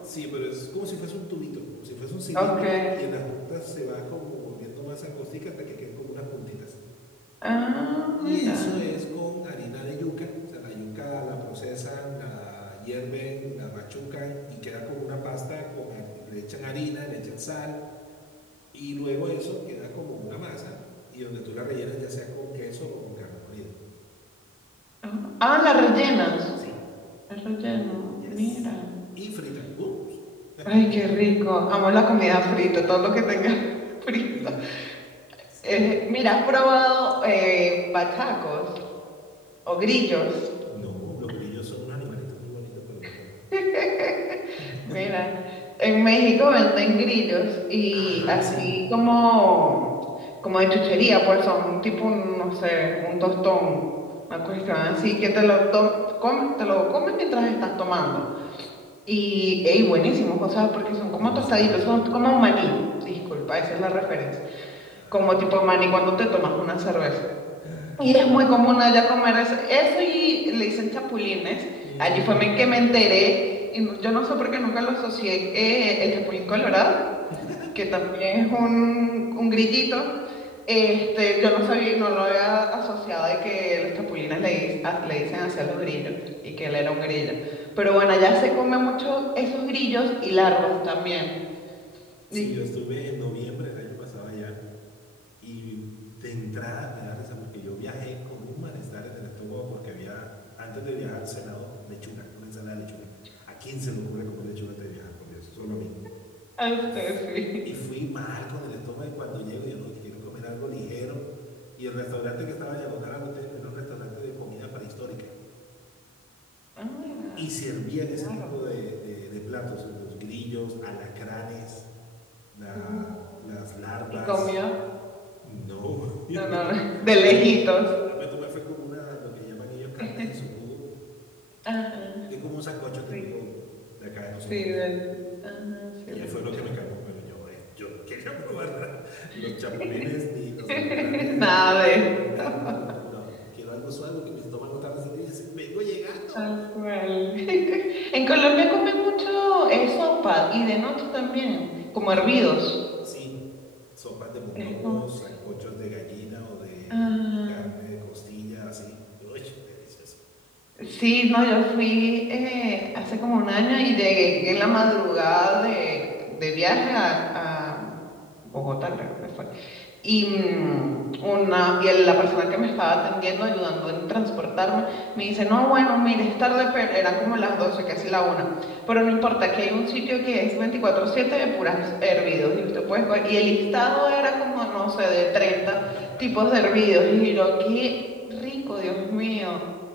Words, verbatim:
Sí, pero es como si fuese un tubito, como si fuese un cilindro, okay. Y en las puntas se va como volviendo más acústica hasta que queden como unas puntitas. Ah, y mira. Eso es con harina de yuca, o sea, la yuca la procesan, la hierven, la machucan y queda como una pasta, con, le echan harina, le echan sal y luego eso queda como una masa y donde tú la rellenas ya sea con queso o con carne molida. Ah, la rellenas. Sí. El relleno, yes. Mira. Y frita. Ups. Ay, qué rico. Amo la comida frita, todo lo que tenga frito. Eh, mira, ¿has probado eh, bachacos o grillos? No, los grillos son unos animalitos muy bonitos, pero no. Mira, en México venden grillos y ah, así sí. como, como de chuchería, pues son tipo, no sé, un tostón, una cuestión así que te lo, to comes, te lo comes mientras estás tomando. Y, ey, buenísimos, o sea, porque son como tostaditos, son como maní, disculpa, esa es la referencia. Como tipo maní cuando te tomas una cerveza. Y es muy común allá comer eso, eso y le dicen chapulines. Allí fue que me enteré, y yo no sé por qué nunca lo asocié, eh, el chapulín colorado, que también es un, un grillito. Este, yo no sabía, no lo había asociado de que los chapulines le, le dicen hacia los grillos y que él era un grillo. Pero bueno, allá se come mucho esos grillos y larvas también. Sí, yo estuve en noviembre del año pasado allá y de entrada me da risa porque yo viajé con un malestar en el estómago porque había, antes de viajar, cenado lechuga, una ensalada de lechuga. ¿A quién se le ocurre comer lechuga antes de viajar? Por Dios, solo a mí. A usted sí. Y fui mal con el estómago y cuando llego yo no quiero comer algo ligero y el restaurante que estaba diagonal al hotel era un restaurante de comida prehistórica. Ah, y servían ese claro. tipo de, de, de platos, los grillos, alacranes, la, uh-huh. las larvas. ¿Y comió? No. No, no, de lejitos. Me tomé fue como una, lo que llaman ellos carne de su jugo. Ajá. Es como un sancocho típico de acá de nosotros. Sí, del... Ajá, sí. Y fue lo que me calmó, pero yo, eh, yo quería probar los chapulines ni los alacranes. Nada de esto. No, no, quiero algo suave porque mi estómago está resentido y dice, vengo llegando. Well. En Colombia comen mucho eh, sopa y de noche también, como hervidos. Sí, sopas de mondongos, sancochos de gallina o de ah. carne de costilla, así. Uy, delicioso. Sí, no, yo fui eh, hace como un año y llegué en la madrugada de, de viaje a, a Bogotá, creo que fue. Y, una, y la persona que me estaba atendiendo, ayudando en transportarme, me dice, no, bueno, mire, es tarde, pero eran como las doce, casi la una, pero no importa, que hay un sitio que es veinticuatro siete de puras hervidos, y usted puede coger, y el listado era como, no sé, de treinta tipos de hervidos, y yo, qué rico, Dios mío.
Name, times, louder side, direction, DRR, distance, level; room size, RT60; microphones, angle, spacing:
voice 1, 0.0-6.7 8.2-17.8 18.7-20.8 21.1-23.7 26.6-26.8 28.2-28.7 29.2-30.2 30.6-31.1 34.3-34.6 35.5-36.0 40.7-43.4 44.6-45.1 47.9-48.7 61.2-61.8 64.9-65.3 67.6-68.4 71.8-72.6 77.3-77.8 92.3-94.6 95.4-95.9 96.2-100.3 100.6-105.9 106.8-107.2 107.6-111.2 111.8-115.3 117.4-121.8 122.5-124.5 125.4-127.5 128.1-130.9 132.3-133.6 134.0-134.8 136.1-141.5 142.1-146.7 153.0-153.5 154.0-157.0 157.5-160.1 185.7-186.3, left 1 dB, 65° left, -1 dB, 1.6 m, -35 dB
voice 2, 2.3-2.9 7.4-8.8 25.0-26.5 27.3-28.9 30.7-33.7 34.1-35.0 35.6-38.7 39.7-40.5 43.0-43.2 43.5-44.1 44.5-49.9 50.2-53.8 54.3-55.9 56.2-58.7 59.1-62.7 63.0-67.2 68.0-77.0 77.8-77.9 78.1-86.1 86.4-91.3 92.3-92.5 106.6-107.5 116.8-117.4 122.7-123.4 124.3-124.7 126.4-127.8 130.0-130.3 131.6-132.2 133.1-133.2 134.5-135.1 135.4-136.3 139.3-139.5 140.7-142.0 142.4-142.5 146.4-151.7 151.9-152.8 154.6-155.0 156.9-157.7 160.8-167.9 168.4-187.9 188.3-189.6, left 1 dB, ahead, -2 dB, 2.3 m, -22 dB
17.0 x 10.0 x 2.4 m, 2.2 s
head